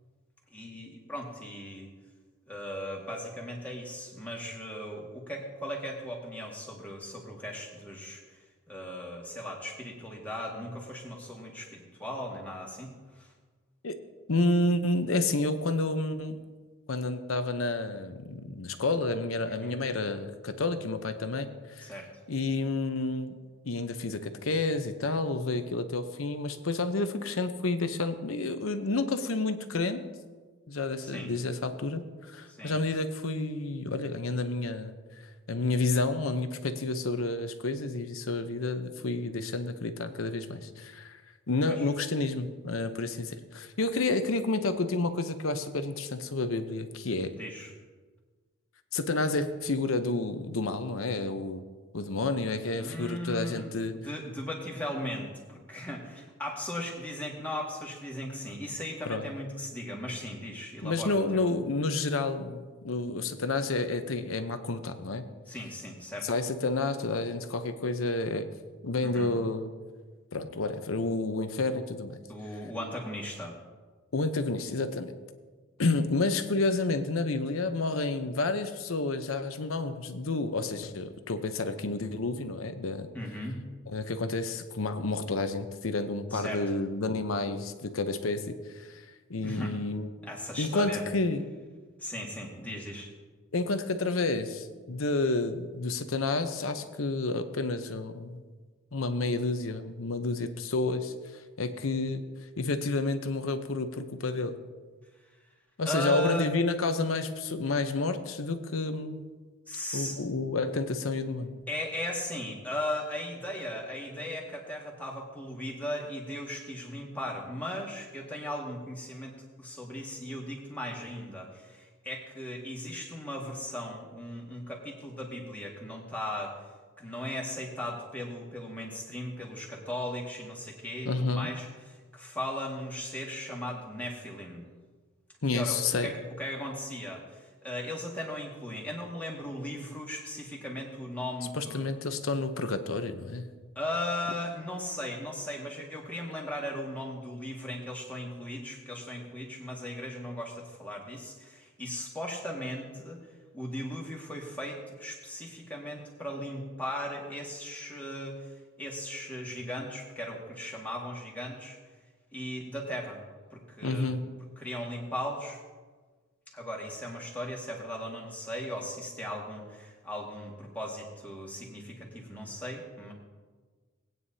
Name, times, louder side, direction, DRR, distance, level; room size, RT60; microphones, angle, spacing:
voice 1, 0.5-1.9 2.5-8.4 8.7-13.3 19.4-19.8 21.8-22.1 31.0-31.3 32.5-32.7 41.7-41.9 47.4-47.7 52.7-53.7 54.0-61.5 65.5-66.3 69.0-69.4 72.3-73.6 83.1-83.6 86.3-86.6 89.4-89.7 90.2-91.0 92.0-93.1 105.9-106.5 109.7-110.2 111.7-126.5 127.0-134.6 135.5-141.9 143.8-153.2 153.5-158.5 158.8-161.8 162.3-163.2 163.5-164.1 164.6-165.6 166.5-173.1, left 1 dB, 10° left, -2 dB, 1.8 m, -37 dB
voice 2, 14.3-16.4 16.9-21.9 22.3-23.4 23.6-30.0 30.7-32.0 32.3-34.9 35.5-41.2 41.5-47.3 48.9-51.6 51.9-54.0 59.1-59.3 60.8-65.2 66.2-68.4 68.8-69.7 70.3-72.2 74.1-75.1 75.8-83.1 83.9-89.0 89.3-90.1 90.6-91.4 93.5-98.4 98.9-101.1 101.6-102.2 102.6-104.6 105.8-109.2 109.9-111.6 131.1-131.5 135.4-136.1 141.5-143.5 163.8-164.2, left 3 dB, 85° left, 9 dB, 0.8 m, -30 dB
19.0 x 9.2 x 2.8 m, 1.4 s
head